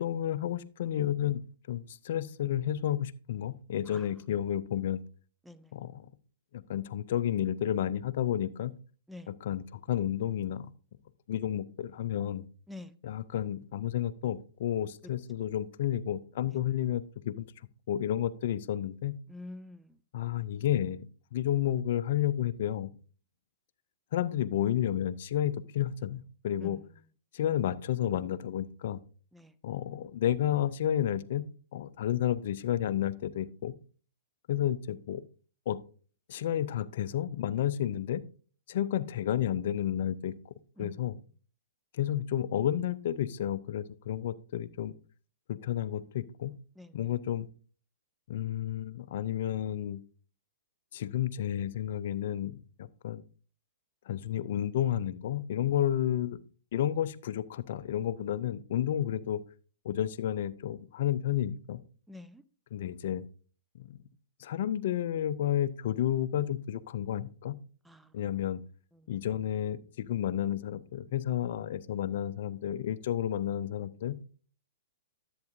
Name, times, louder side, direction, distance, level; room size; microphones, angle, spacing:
voice 1, 0.0-1.4 1.7-5.0 5.7-6.1 6.5-8.7 9.3-10.7 11.3-12.4 13.0-17.5 17.9-19.1 20.1-21.1 21.3-22.9 24.1-26.8 27.3-29.0 29.6-33.7 34.5-35.2 35.7-35.8 36.3-38.2 38.7-40.3 40.8-41.2 42.0-44.9 45.5-46.5 46.9-47.5 48.3-50.0 50.9-53.2 54.1-56.4 56.7-59.4 59.8-61.8 62.7-63.3 63.8-64.0 64.4-67.6 68.1-68.6 69.1-74.2, left 11 dB, 55° left, 0.4 m, -31 dB
voice 2, 19.3-20.0 26.6-26.9 29.3-29.5 40.8-41.1 46.8-47.0 62.1-62.4 67.8-68.2 68.9-69.1, left 2 dB, 5° right, 0.5 m, -47 dB
10.5 x 8.1 x 2.6 m
hypercardioid pair, 115°, 0 cm